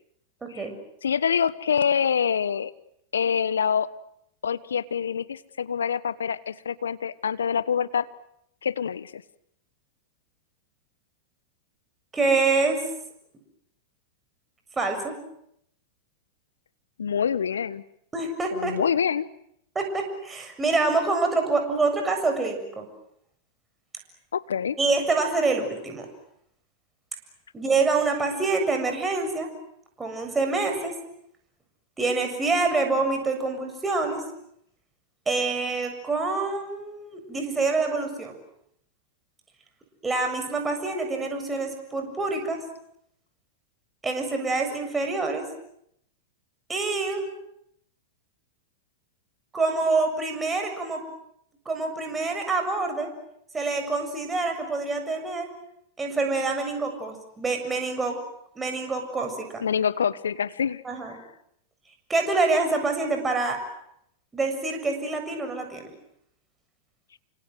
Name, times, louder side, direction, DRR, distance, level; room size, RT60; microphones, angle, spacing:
voice 1, 0.4-0.7 12.1-12.9 14.8-15.2 18.1-18.8 19.8-22.9 24.8-26.1 27.5-29.5 30.0-31.0 32.0-34.2 35.3-38.3 40.0-42.6 44.0-45.5 46.7-47.3 49.5-51.0 51.7-53.1 53.5-55.5 56.0-58.2 58.6-59.6 60.8-61.2 62.1-63.6 64.3-65.9, right 3 dB, 15° right, 4 dB, 7.3 m, -26 dB
voice 2, 1.0-2.7 3.1-3.9 4.4-8.1 8.6-9.2 17.0-17.8 18.5-19.3 24.3-24.8 59.6-60.8, left 7 dB, 75° left, 17 dB, 1.1 m, -26 dB
28.5 x 25.0 x 7.9 m, 0.75 s
figure-of-eight pair, 95°, 0 cm